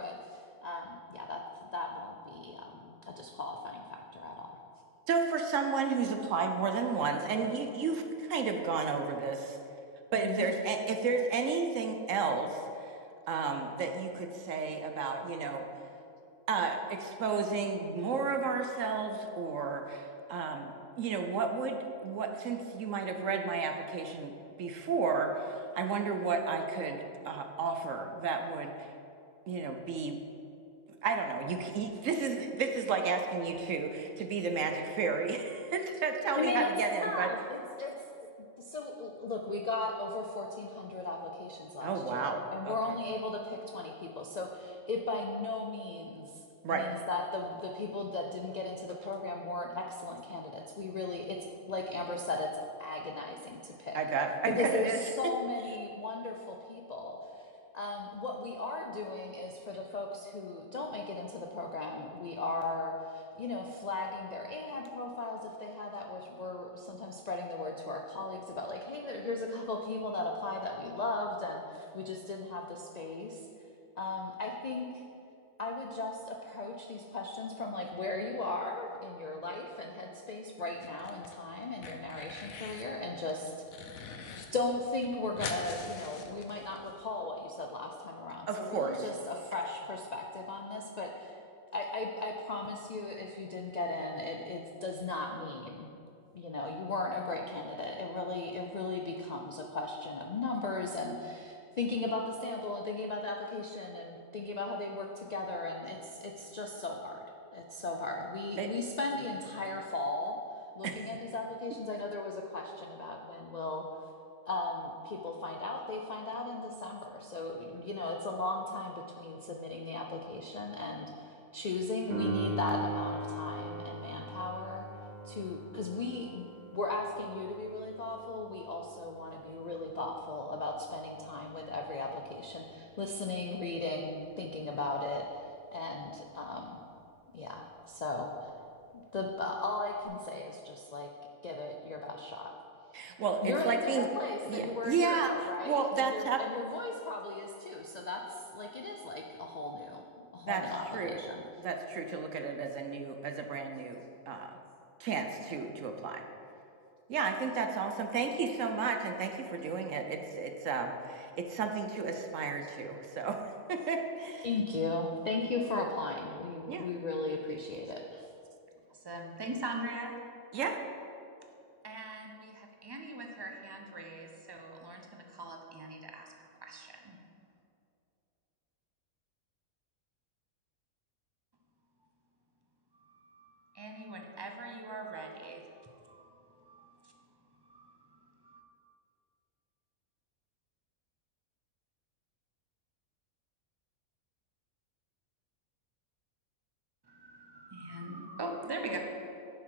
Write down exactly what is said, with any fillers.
But um, yeah, that, that won't be um, a disqualifying factor at all. So for someone who's applied more than once, and you, you've kind of gone over this, but if there's, if there's anything else um, that you could say about, you know, uh, exposing more of ourselves, or, um, you know, what would, what, since you might have read my application before, I wonder what I could uh, offer that would, you know, be, I don't know, you, you this is this is like asking you to to be the magic fairy to tell I me mean, how to get in. But it's, it's, so look, we got over fourteen hundred applications last oh, wow. year, and we're okay. only able to pick twenty people. So it by no means right. means that the the people that didn't get into the program weren't excellent candidates. We really, it's like Amber said, it's agonizing to pick. I got it. Because there's so many wonderful people. Um, what we are doing is, for the folks who don't make it into the program, we are, you know, flagging their A H A D profiles if they have that, which we're sometimes spreading the word to our colleagues about, like, hey, here's a couple people that applied that we loved and we just didn't have the space. Um, I think I would just approach these questions from, like, where you are in your life and headspace right now in time and your narration career, and just don't think we're gonna, you know, we might not recall what you said last time around. Of so course. Just a fresh perspective on this, but I, I, I promise you, if you didn't get in, it, it does not mean, you know, you weren't a great candidate. It really, it really becomes a question of numbers and thinking about the sample and thinking about the application and thinking about how they work together, and it's it's just so hard. It's so hard. We we spent the entire fall looking at these applications. I know there was a question about when will um, people find out. They find out in December. So, you know, it's a long time between submitting the application and choosing. We need that amount of time and manpower to, because we, we're asking you to be really thoughtful. We also want to be really thoughtful about spending time with every application, listening, reading, thinking about it, and um, yeah. So the all I can say is just, like, give it your best shot. Well, you're it's like being yeah, yeah. Right? Well, that's and, and your voice probably is too. So that's like it is like a whole new. A whole that's new true. That's true to look at it as a new, as a brand new uh, chance to to apply. Yeah, I think that's awesome. Thank you so much, and thank you for doing it. It's it's um it's something to aspire to. So thank you, thank you for applying. We, yeah. we really appreciate it. Awesome. Thanks, Andrea. Yeah. And we have Annie with her hand raised, so Lauren's going to call up Annie to ask her question. Annie, whenever you are ready. And, oh, there we go.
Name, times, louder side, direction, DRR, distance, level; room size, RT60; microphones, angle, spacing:
voice 1, 0.0-4.6 10.2-10.5 36.3-36.7 37.0-37.9 38.6-46.4 46.7-52.5 52.8-54.0 54.6-57.5 57.7-73.4 74.0-75.0 75.6-83.8 84.5-91.4 91.7-96.0 96.3-107.2 107.5-113.9 114.5-124.9 125.2-136.8 137.3-138.5 138.9-141.1 141.4-142.6 143.4-150.0 150.3-151.4 164.4-168.3, left 3 dB, 60° left, 2 dB, 0.4 m, -37 dB
voice 2, 5.1-9.6 10.1-13.0 13.3-15.7 16.5-20.7 21.0-24.3 24.6-28.9 29.5-30.2 31.0-37.3 41.8-42.8 46.6-47.0 53.9-55.0 88.5-89.0 108.6-108.7 110.8-111.0 142.9-144.1 144.4-146.4 150.5-150.6 150.9-151.2 151.6-154.6 155.0-156.2 157.1-164.5 166.7-166.9 170.5-170.8, right 5 dB, 70° right, 6 dB, 1.0 m, -32 dB
sound 1, 80.7-81.4 81.6-82.9 83.3-84.5 84.7-84.8 85.0-86.9, left 5 dB, 75° left, 1.2 m, -43 dB
Piano, 122.1-132.5 140.0-140.1, right 2 dB, 85° right, 2.0 m, -41 dB
voice 3, 168.9-170.1 171.8-176.3 176.6-177.2 182.9-186.3 186.6-187.1 187.6-188.6 197.1-199.0, right 2 dB, 25° right, 2 dB, 0.6 m, -42 dB
10.5 x 5.9 x 4.7 m, 2.6 s
omnidirectional pair, 1.5 m